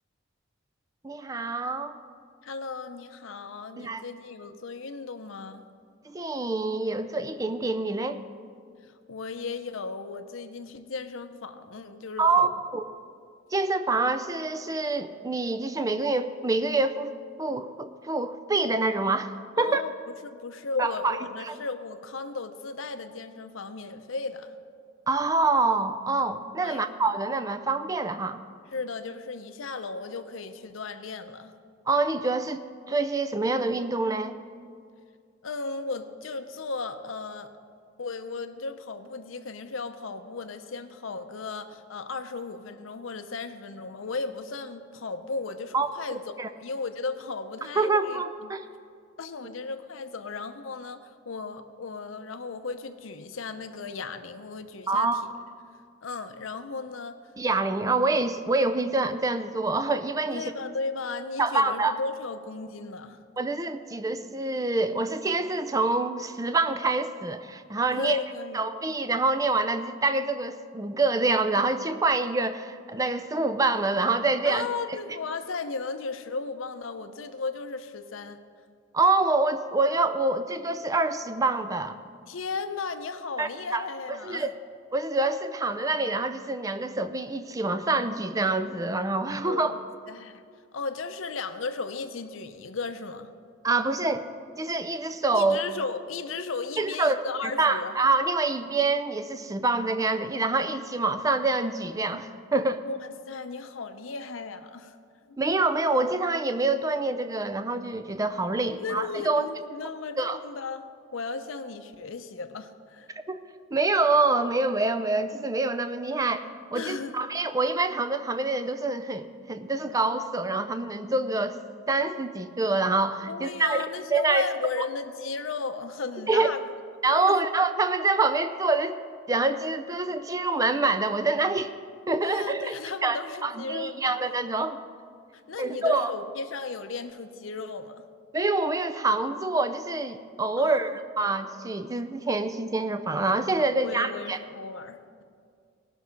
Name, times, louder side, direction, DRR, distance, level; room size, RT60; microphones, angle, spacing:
voice 1, 1.0-1.9 3.8-4.0 6.1-8.2 12.2-12.8 13.5-17.1 17.4-19.8 20.8-21.2 21.4-21.6 25.1-28.4 31.9-34.4 45.7-45.9 46.4-46.5 47.8-48.7 54.9-55.3 57.4-60.4 61.4-62.0 63.4-68.2 68.5-75.0 78.9-82.0 83.4-83.8 84.2-84.5 84.9-89.7 93.6-94.3 94.6-95.6 96.8-97.2 97.6-102.8 105.4-109.5 110.2-110.4 113.3-113.4 113.7-116.4 116.7-121.6 121.9-123.8 124.1-124.4 124.8-124.9 126.3-126.5 127.0-129.0 129.3-131.7 132.1-132.7 133.0-133.2 133.4-134.8 135.6-136.1 138.3-144.4, right 3 dB, 15° right, 10 dB, 0.4 m, -26 dB
voice 2, 2.4-5.6 9.1-12.5 19.6-19.9 20.2-24.5 26.6-26.8 28.7-31.5 35.4-37.5 38.0-46.2 46.5-48.5 49.2-55.1 56.0-57.2 60.3-63.2 67.9-68.7 74.4-78.4 82.3-84.5 89.5-89.8 90.1-90.4 90.7-93.3 95.3-98.0 102.8-104.9 105.3-105.4 108.7-110.8 111.1-113.1 116.7-117.2 123.3-126.6 127.2-127.4 132.2-134.2 135.3-138.0 140.6-141.0 143.7-145.2, left 4 dB, 85° left, 9 dB, 0.7 m, -35 dB
17.5 x 6.2 x 5.2 m, 2.1 s
head